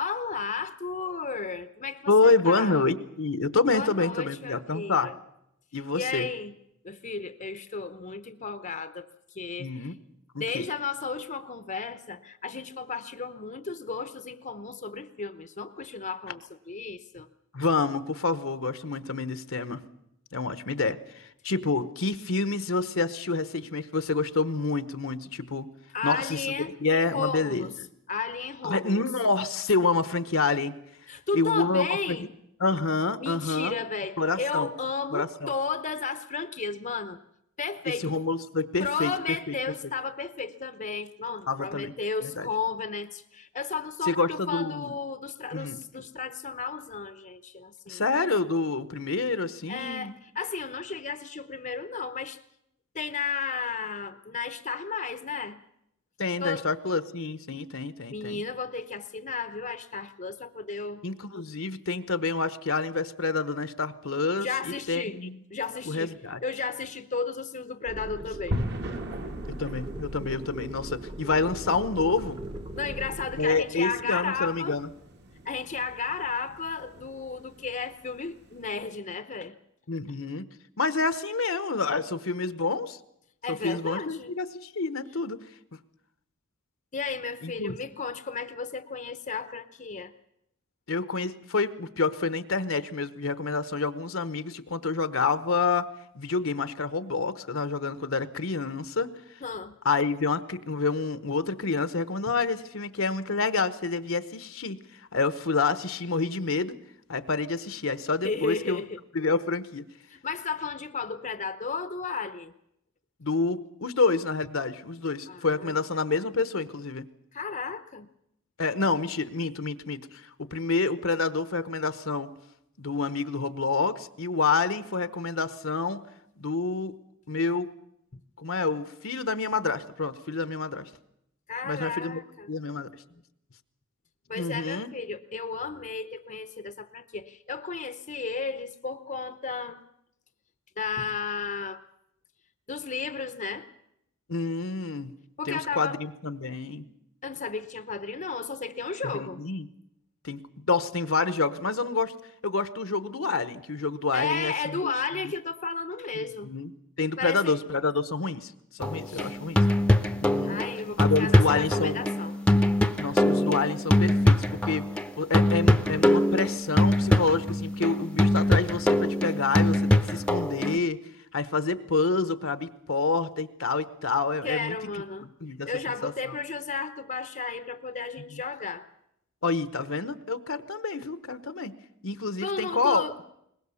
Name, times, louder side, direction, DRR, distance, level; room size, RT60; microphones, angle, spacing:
voice 1, 0.0-2.8 3.7-5.1 5.9-6.5 6.8-9.1 9.4-9.9 10.4-17.3 25.9-26.7 27.1-27.7 28.1-29.0 31.1-32.3 33.2-37.2 37.6-38.2 38.8-48.0 49.7-52.4 52.9-55.6 56.4-56.7 58.1-61.0 64.4-65.2 65.5-66.1 66.4-68.6 72.7-74.8 75.4-79.5 83.4-84.3 86.9-90.1 99.4-99.8 108.2-109.0 110.1-112.5 115.3-115.7 117.3-118.1 128.1-128.2 131.5-132.5 134.3-139.8 140.8-141.8 142.7-143.7 145.4-146.0 147.2-149.4 154.1-156.5 157.2-157.6 158.9-159.4 160.4-162.3 174.4-175.3 175.7-178.9 182.4-183.2, left 5 dB, 35° left, 11 dB, 0.7 m, -33 dB
voice 2, 2.1-5.1 5.7-6.3 9.6-9.9 10.3-10.7 17.5-19.8 20.3-25.7 26.0-26.5 26.8-27.7 28.6-30.7 31.3-32.2 32.6-33.8 34.2-34.7 35.1-35.5 38.0-39.5 41.5-41.9 42.2-42.5 44.1-44.9 45.5-45.8 47.9-50.2 56.2-58.4 61.0-65.4 65.8-66.4 69.5-72.4 73.4-74.9 79.9-80.5 80.8-83.0 83.5-85.4 87.4-87.7 90.9-95.9 96.1-99.1 99.8-104.8 105.1-106.7 107.1-108.8 109.1-109.8 113.2-117.0 118.6-122.3 122.8-126.0 126.4-126.9 127.3-127.7 128.4-130.8 131.6-132.2 132.5-132.9 134.3-134.9 144.3-145.1 145.5-146.8 149.0-149.7 150.2-150.4 150.7-152.1 152.4-154.9 156.4-156.7 157.0-159.6 160.2-160.6 161.0-162.0 163.0-164.9 165.2-171.0 171.3-174.8 175.4-175.7 176.0-176.1 178.3-178.4 179.4-181.7 182.0-183.0, left 4 dB, 75° left, 13 dB, 1.0 m, -28 dB
sound 1, 67.9-73.4, right 1 dB, 25° right, 1.0 m, -39 dB
sound 2, 68.5-78.8, equal, 55° right, 1.8 m, -40 dB
sound 3, 158.8-165.1 165.3-170.8, left 1 dB, 5° left, 0.8 m, -23 dB
22.0 x 20.0 x 7.1 m, 0.78 s
head